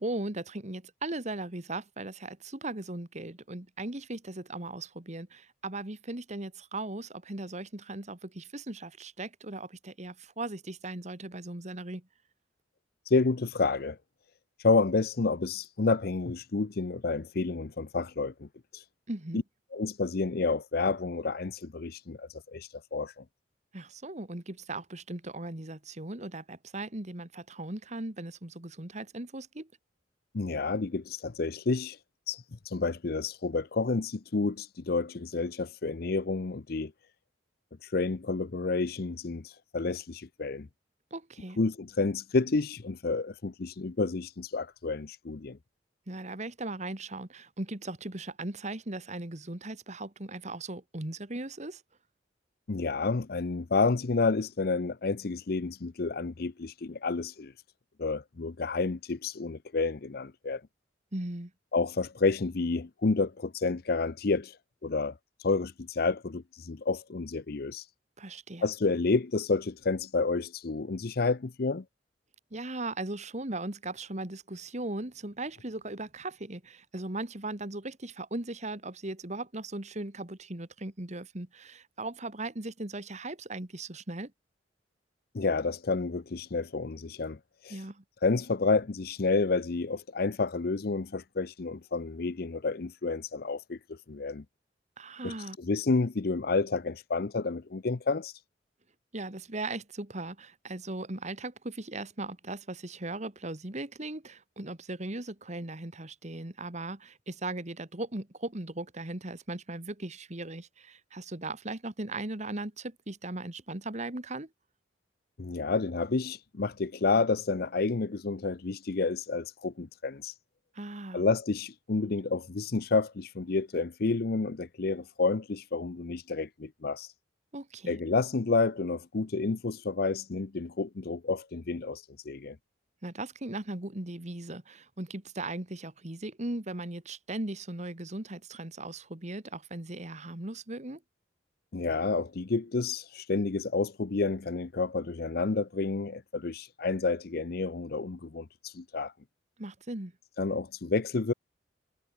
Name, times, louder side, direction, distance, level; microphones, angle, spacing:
voice 1, 0.0-12.1 19.1-19.4 23.7-29.7 41.1-41.6 46.1-51.8 61.1-61.5 68.2-68.7 72.5-84.3 87.7-88.0 95.0-95.6 99.1-114.5 120.7-121.2 122.0-122.1 127.5-128.0 133.0-141.0 149.6-150.1, right 2 dB, 40° right, 2.0 m, -38 dB
voice 2, 13.1-14.0 14.6-18.5 18.7-18.8 19.3-19.4 19.7-23.2 30.3-32.0 32.3-36.9 37.9-40.7 41.6-45.6 52.7-57.5 58.0-60.6 61.7-64.6 64.8-65.1 65.4-67.8 68.6-71.8 85.3-87.4 87.6-87.7 88.2-94.4 95.2-98.3 115.4-120.3 121.1-127.1 127.9-132.6 141.7-149.1 150.4-151.3, left 3 dB, 55° left, 0.6 m, -30 dB
head